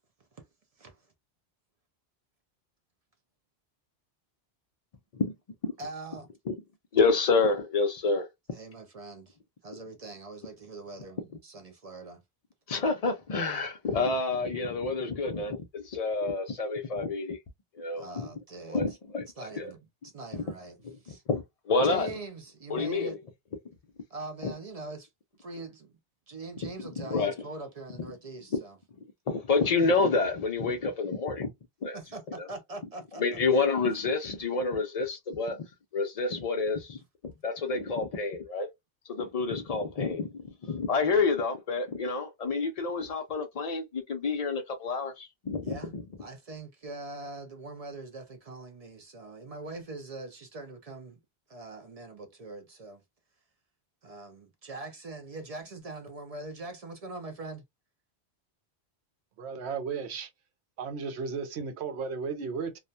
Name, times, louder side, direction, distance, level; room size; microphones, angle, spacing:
voice 1, 5.8-6.3 8.5-9.4 9.6-12.2 17.9-19.0 19.4-19.8 20.1-20.8 21.0-21.2 21.8-23.2 24.1-25.1 25.4-25.9 26.3-28.8 31.9-33.2 45.6-51.2 51.5-53.0 54.0-57.6, right 2 dB, 60° right, 0.4 m, -42 dB
voice 2, 6.9-8.3 12.7-17.4 17.8-18.3 18.7-19.3 19.6-19.7 20.3-20.4 21.1-22.1 22.7-23.2 24.4-24.5 26.6-26.7 27.0-27.3 28.5-28.6 29.3-31.5 31.8-32.0 32.4-32.5 33.2-35.6 35.9-38.7 39.1-46.0, left 4 dB, 55° left, 0.4 m, -28 dB
voice 3, 59.4-60.3 60.8-62.8, right 5 dB, 75° right, 0.9 m, -34 dB
2.3 x 2.1 x 2.6 m
omnidirectional pair, 1.1 m